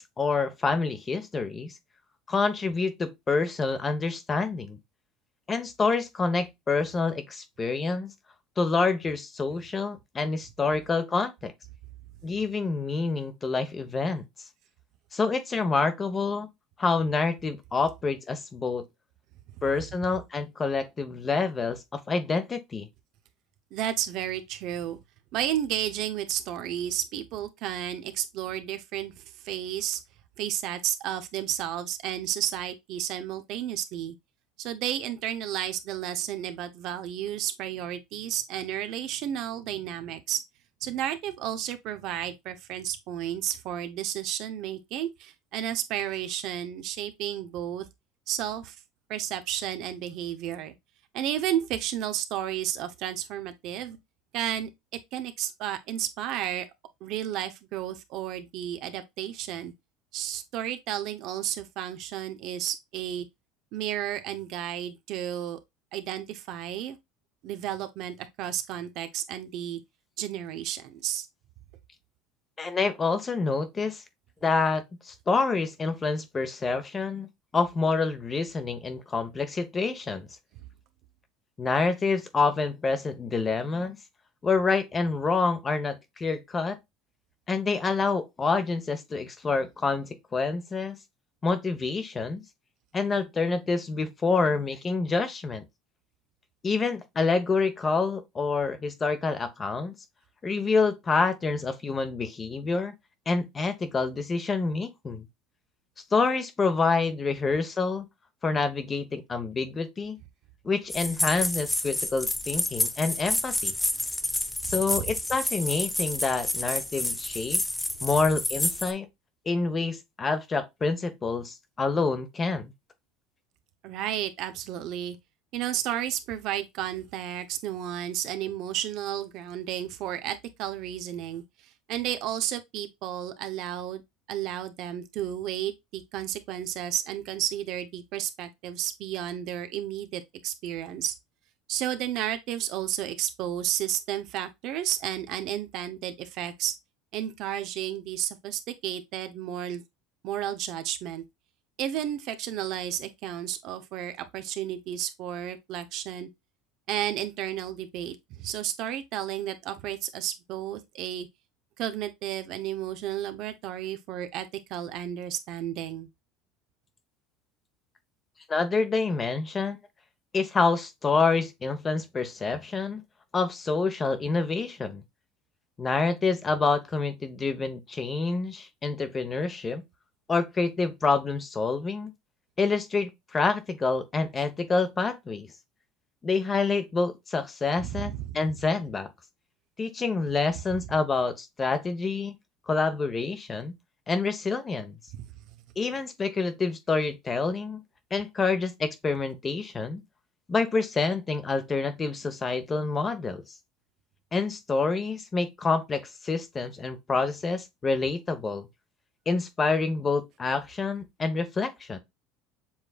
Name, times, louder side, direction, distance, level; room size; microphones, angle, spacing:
voice 1, 0.2-1.7 2.3-4.8 5.5-8.1 8.6-11.5 12.2-14.3 15.1-16.5 16.8-18.8 19.6-22.9 72.6-74.0 74.4-77.3 77.5-80.3 81.6-84.0 84.4-86.8 87.5-91.0 91.4-92.4 92.9-95.6 96.6-99.9 100.4-102.9 103.3-105.3 106.1-108.0 108.4-110.2 110.6-113.8 114.6-117.6 118.0-119.1 119.5-122.7 168.5-169.8 170.3-173.0 173.3-175.0 175.8-179.8 180.3-182.1 182.6-185.5 186.2-189.1 189.8-192.3 192.7-193.7 194.1-195.0 195.8-197.8 198.1-200.0 200.5-203.4 204.3-208.7 209.3-212.0, left 4 dB, 25° left, 1.0 m, -27 dB
voice 2, 23.7-25.0 25.3-30.0 30.4-34.2 34.6-40.4 40.8-47.9 48.3-48.8 49.1-50.7 51.1-54.0 54.3-54.7 55.1-56.7 57.0-59.7 60.1-63.3 63.7-65.6 65.9-67.0 67.4-69.8 70.2-71.3 115.0-115.1 123.8-125.2 125.5-131.4 131.9-134.0 134.3-141.1 141.7-146.7 147.1-149.8 150.2-151.2 151.8-156.3 156.9-161.3 161.8-166.1 187.8-188.4 195.1-195.2, right 11 dB, 60° right, 0.6 m, -32 dB
sound 1, 110.9-118.9, left 1 dB, 10° left, 0.6 m, -29 dB
7.2 x 3.2 x 2.3 m
hypercardioid pair, 90°, 0 cm